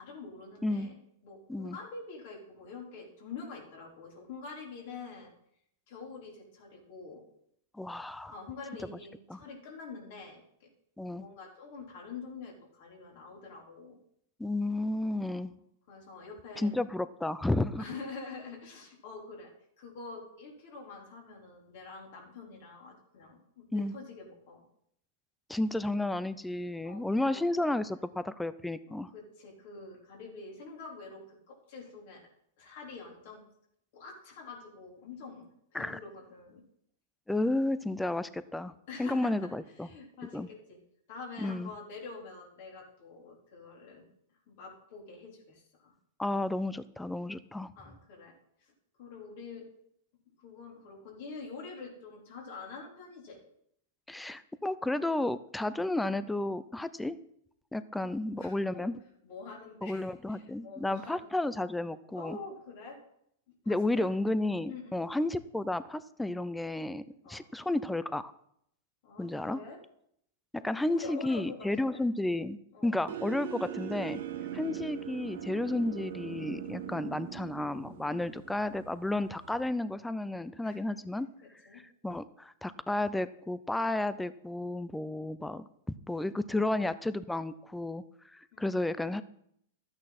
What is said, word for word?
잘은 음. 모르는데 뭐 음. 홍가리비가 있고 뭐 이렇게 종류가 있더라고. 그래서 홍가리비는 겨울이 제철이고 와, 어, 홍가리비 진짜 이미 맛있겠다. 철이 끝났는데 이렇게 어. 뭔가 조금 다른 종류의 또 가리비가 나오더라고. 음. 그래서 진짜 옆에 부럽다. 어 그래 그거 일 킬로그램만 사면은 내랑 남편이랑 아주 그냥 배 음. 터지게 먹어. 진짜 장난 아니지. 어 얼마나 그리고 신선하겠어, 또 바닷가 옆이니까. 그치 그 가리비 생각 외로 그 껍질 속에 살이 완전 꽉 차가지고 엄청 배부르거든. 으 진짜 맛있겠다. 생각만 해도 맛있어 지금. 맛있겠지. 다음에 음. 한번 내려오면 내가 또 그거를 맛보게 해주겠어. 아 너무 좋다. 너무 좋다. 아 그래. 그리고 우리 그건 그렇고 니는 요리를 좀 자주 안 하는 편이지? 뭐 그래도 자주는 안 해도 하지. 약간 먹으려면. 뭐 먹으려면 또 하는데? 하지. 뭐, 뭐 나 하는? 파스타도 자주 해 먹고. 어 그래? 근데 오히려 파스타? 은근히 어 응응. 한식보다 파스타 이런 게 식 어. 손이 덜 가. 아 뭔지 알아? 그래? 약간 그게 어려울 한식이 것 재료 같은데. 손질이 어. 그러니까 어려울 것 같은데 한식이 재료 손질이 약간 많잖아. 막 마늘도 까야 되고 아 물론 다 까져 있는 걸 사면은 편하긴 하지만 그치? 막 다 까야 되고 빻아야 되고 뭐 막 뭐 그 들어간 야채도 많고 그래서 약간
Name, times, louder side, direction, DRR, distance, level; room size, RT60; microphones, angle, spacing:
voice 1, 0.0-5.3 5.9-7.2 8.3-10.7 11.1-14.0 15.2-15.4 15.9-16.8 17.8-19.5 19.8-24.6 26.8-27.5 29.1-32.2 32.6-33.4 33.9-35.5 35.7-36.6 38.9-40.8 41.1-44.1 44.5-45.9 47.8-48.3 48.6-48.7 49.0-49.7 50.4-53.4 58.0-58.9 59.2-61.3 62.2-63.0 63.6-64.1 64.7-65.0 67.2-67.4 69.0-69.8 70.6-72.0 72.7-73.0 74.3-74.5 78.1-78.5 80.6-80.8 81.4-81.8 88.5-88.7, left 4 dB, 60° left, -2 dB, 3.8 m, -46 dB
voice 2, 7.8-8.3 9.3-9.4 11.0-11.3 14.4-15.5 16.6-17.8 23.7-23.9 25.5-29.1 35.7-36.0 37.3-38.7 39.0-39.9 40.3-40.5 41.4-41.7 46.2-47.7 54.1-57.2 57.7-59.0 59.8-62.4 63.7-67.0 67.3-68.3 69.2-69.6 70.6-74.2 74.5-81.3 81.7-85.6 86.1-88.0 88.3-89.2, left 2 dB, 5° left, 15 dB, 0.4 m, -32 dB
sound 1, 73.1-79.7, right 9 dB, 75° right, 1.2 m, -41 dB
12.5 x 8.8 x 4.3 m, 0.71 s
hypercardioid pair, 130°, 0 cm